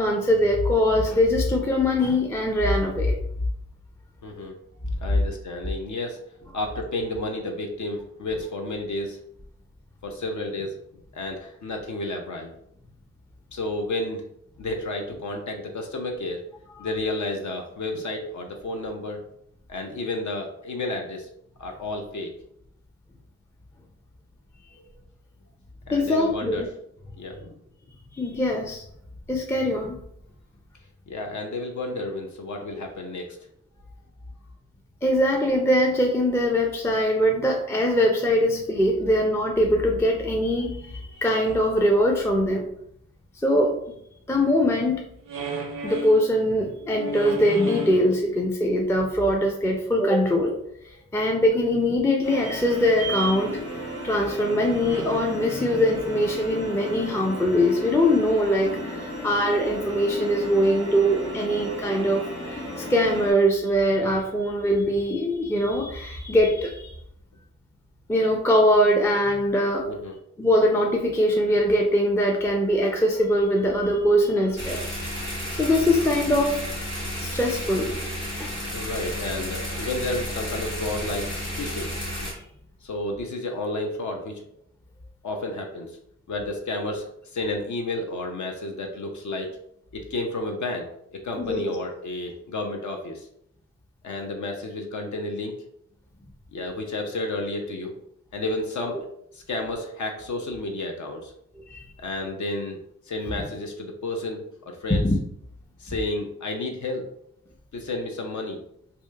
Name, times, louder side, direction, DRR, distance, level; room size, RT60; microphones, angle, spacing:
voice 1, 0.0-3.1 25.9-26.7 28.1-28.8 29.3-30.0 35.0-42.7 43.4-43.8 44.3-45.1 45.8-50.6 50.8-53.6 54.0-66.9 68.1-69.9 70.4-74.9 75.5-76.7 77.2-78.0 78.4-78.5 91.4-91.8 101.6-101.8 105.0-105.2, equal, 10° left, 1 dB, 0.4 m, -22 dB
voice 2, 4.2-4.5 5.0-9.2 10.0-10.8 11.1-12.5 13.5-14.2 14.6-16.4 16.8-19.2 19.7-21.3 21.6-22.3 25.9-26.7 27.2-27.5 31.1-33.4 69.9-70.2 78.7-81.3 81.6-81.9 82.8-84.4 85.2-86.0 86.3-89.6 89.9-93.3 94.0-95.5 96.5-97.9 98.3-99.0 99.3-101.3 102.0-102.8 103.1-105.0 105.8-107.1 107.7-108.6, left 2 dB, 55° left, 3 dB, 0.5 m, -31 dB
sound 1, 41.0-41.6 45.2-46.2 46.8-48.1 51.3-51.4 52.4-53.3 54.7-55.2, right 2 dB, 90° right, 0.6 m, -34 dB
sound 2, 52.2-63.3, left 1 dB, 75° left, 1.2 m, -35 dB
RG Volvo Engine, 74.6-82.3, equal, 35° left, 1.4 m, -32 dB
2.8 x 2.4 x 2.2 m, 0.71 s
supercardioid pair, 40°, 35 cm